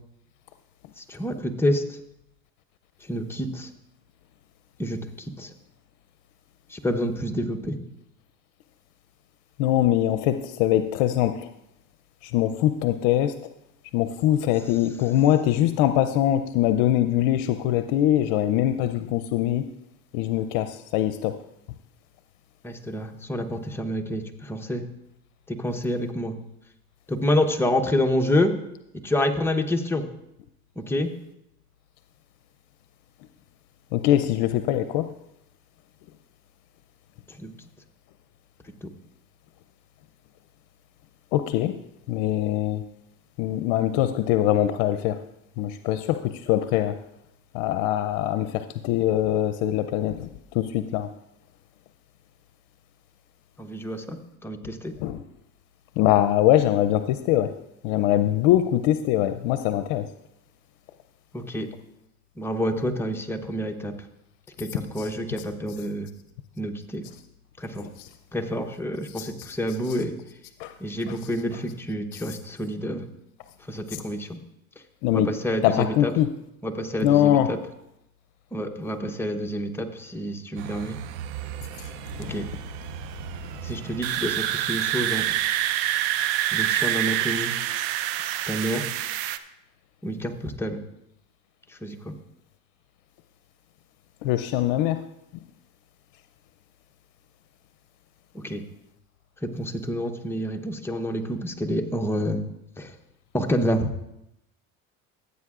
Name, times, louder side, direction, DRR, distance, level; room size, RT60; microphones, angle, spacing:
voice 1, 1.0-2.0 3.0-3.7 4.8-5.5 6.7-7.8 22.6-24.8 25.5-26.3 27.1-28.5 29.0-30.1 30.8-31.1 37.3-37.5 38.8-38.9 53.6-54.9 61.3-61.7 62.4-63.9 64.6-66.1 66.6-67.0 67.6-67.9 68.3-70.1 70.8-73.1 73.7-74.4 75.1-76.1 76.6-77.6 78.5-81.0 82.3-82.5 83.6-85.2 86.5-87.5 88.5-88.9 90.0-90.8 91.7-92.1 98.3-98.6 99.4-102.4 102.8-102.9 103.3-104.1, equal, 5° left, 4 dB, 0.7 m, -28 dB
voice 2, 9.6-11.5 12.2-13.4 13.9-19.6 20.1-21.4 33.9-35.1 41.3-41.8 42.1-42.8 43.4-45.3 45.6-47.0 47.5-50.3 50.5-51.1 55.0-55.2 56.0-57.6 57.8-60.1 65.0-65.1 68.0-68.1 69.1-69.5 69.9-70.0 70.6-70.7 71.1-71.2 72.1-72.2 73.9-74.0 75.0-75.3 75.6-76.3 77.0-77.6 81.8-82.4 94.2-95.0, left 12 dB, 75° left, 9 dB, 0.5 m, -23 dB
sound 1, 80.6-89.4, right 12 dB, 70° right, 0.6 m, -28 dB
14.5 x 8.2 x 2.4 m, 0.84 s
supercardioid pair, 105°, 38 cm